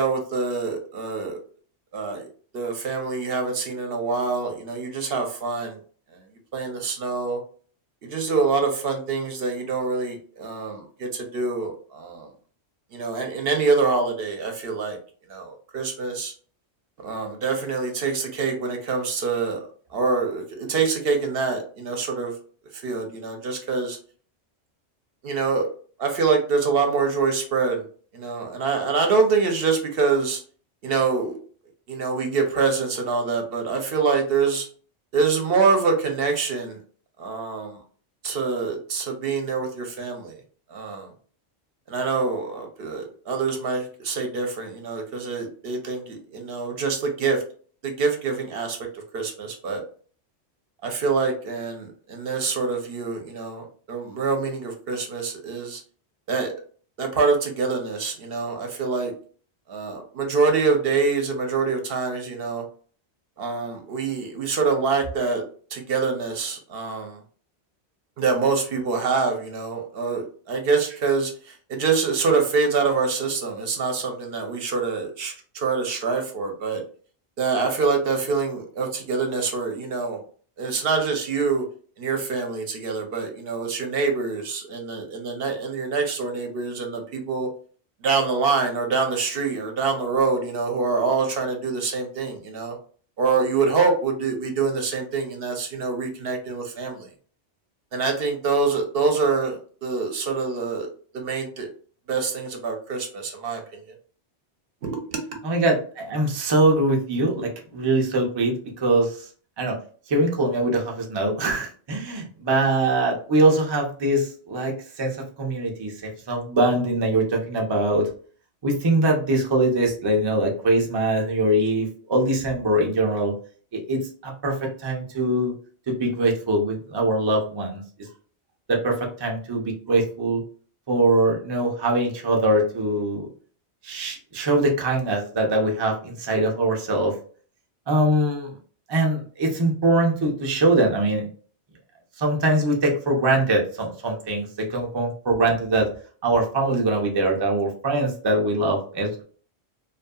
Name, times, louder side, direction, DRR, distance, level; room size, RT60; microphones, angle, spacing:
voice 1, 0.0-1.4 1.9-2.3 2.5-5.8 6.5-7.4 8.0-12.3 12.9-15.0 15.3-16.3 17.0-19.6 19.9-22.3 22.8-24.0 25.2-25.7 26.0-27.8 28.1-30.4 30.8-31.4 31.9-34.7 35.1-36.8 37.2-37.8 38.2-40.3 40.7-41.1 41.9-47.4 47.8-48.8 49.1-49.8 50.8-53.6 53.9-55.8 56.3-56.5 57.0-59.1 59.7-62.6 63.4-65.4 65.7-67.2 68.2-71.3 71.7-76.8 77.4-80.2 80.6-81.6 82.0-87.5 88.0-92.8 93.2-97.1 97.9-100.9 101.1-101.7 102.1-103.6 104.8-105.4, right 4 dB, 65° right, 4 dB, 0.7 m, -25 dB
voice 2, 105.4-109.3 109.6-109.8 110.1-118.1 118.6-123.3 123.7-125.5 125.9-128.1 128.7-130.4 130.9-133.3 133.8-137.1 137.9-138.6 138.9-141.3 142.2-145.9 146.2-149.2, right 2 dB, 40° right, 1 dB, 0.3 m, -22 dB
2.6 x 2.3 x 2.2 m, 0.43 s
omnidirectional pair, 1.1 m